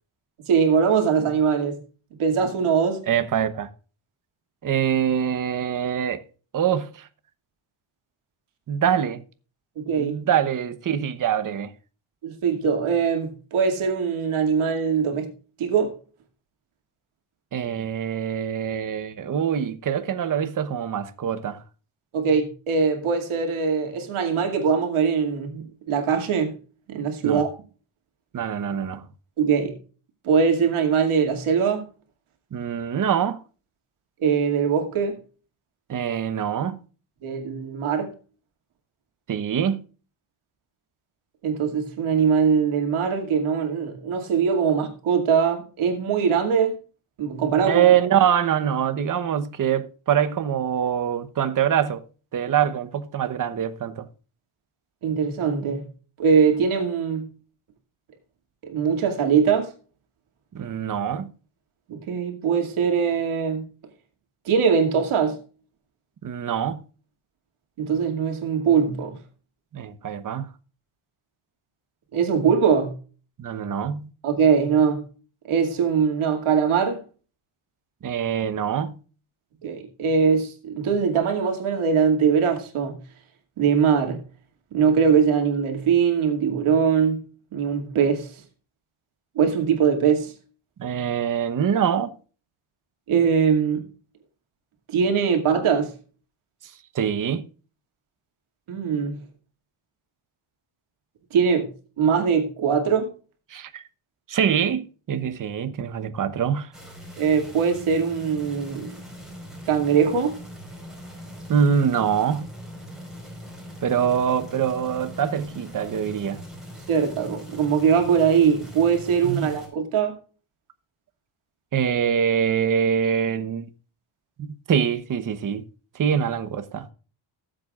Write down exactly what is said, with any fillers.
Sí, volvamos a los animales. ¿Pensás uno vos? Epa, epa. Eh, uf, dale, Ok, dale, sí, sí, ya breve. perfecto. Eh, puede ser un animal doméstico. Eh, uy, creo que no lo he visto como mascota. Ok, eh, puede ser. Eh, es un animal que podamos ver en la calle, en la ciudad. No, no, no, no, no, no. Ok, puede ser un animal de la selva, Mm, no, eh, del bosque, eh, no, del mar. sí, Entonces es un animal del mar que no, no se vio como mascota. Es muy grande comparado con un... eh, no, no, no, digamos que por ahí como tu antebrazo, de largo, un poquito más grande de pronto. Interesante. Eh, tiene un- muchas aletas. No, Ok, puede ser... eh, tiene ventosas. no, Entonces no es un pulpo. epa, epa. ¿Es un pulpo? No, no, no, Ok, no. Es un... No, calamar. eh, no, Ok, es... Entonces el tamaño más o menos del antebrazo de mar. No creo que sea ni un delfín, ni un tiburón, ni un pez. ¿O es un tipo de pez? eh, no, Em, ¿tiene patas? sí, Mm, ¿tiene más de cuatro? sí, sí, sí, sí, tiene más de cuatro. Eh, ¿puede ser un cangrejo? Mm, no, pero, pero está cerquita, yo diría. Cerca, co- como que va por ahí. ¿Puede ser una langosta? Eh, sí, sí, sí, sí, sí, una langosta.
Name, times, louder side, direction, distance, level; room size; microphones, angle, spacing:
voice 1, 0.5-1.8 2.2-3.0 9.8-10.2 12.2-15.3 15.6-16.0 22.1-26.5 26.9-27.5 29.4-29.7 30.2-31.8 34.2-35.2 37.2-38.1 41.4-46.8 47.2-47.8 55.0-55.9 56.2-57.3 58.6-59.7 61.9-63.6 64.5-65.4 67.8-69.2 72.1-73.0 74.2-75.0 75.4-77.0 79.6-83.0 83.6-84.2 84.7-87.2 87.5-88.4 89.4-90.3 93.1-93.8 94.9-95.9 98.7-99.2 101.3-101.7 102.0-103.1 107.2-109.0 109.7-110.3 116.9-120.1, right 6 dB, 75° right, 2.4 m, -21 dB
voice 2, 3.0-3.7 4.6-6.2 6.5-7.1 8.7-9.2 10.0-11.7 17.5-21.6 27.2-27.4 28.3-29.0 32.5-33.4 35.9-36.8 39.3-39.8 47.6-52.0 52.3-54.1 60.5-61.3 66.2-66.8 69.7-70.5 73.4-74.1 78.0-79.0 90.8-92.1 96.9-97.5 103.5-103.8 104.3-106.7 111.5-112.5 113.8-116.4 119.2-119.5 121.7-123.7 124.4-125.6 125.9-126.9, right 8 dB, 40° right, 1.0 m, -24 dB
sound 1, 106.7-119.7, equal, ahead, 4.6 m, -41 dB
17.5 x 7.7 x 2.4 m
cardioid pair, 125°, 50 cm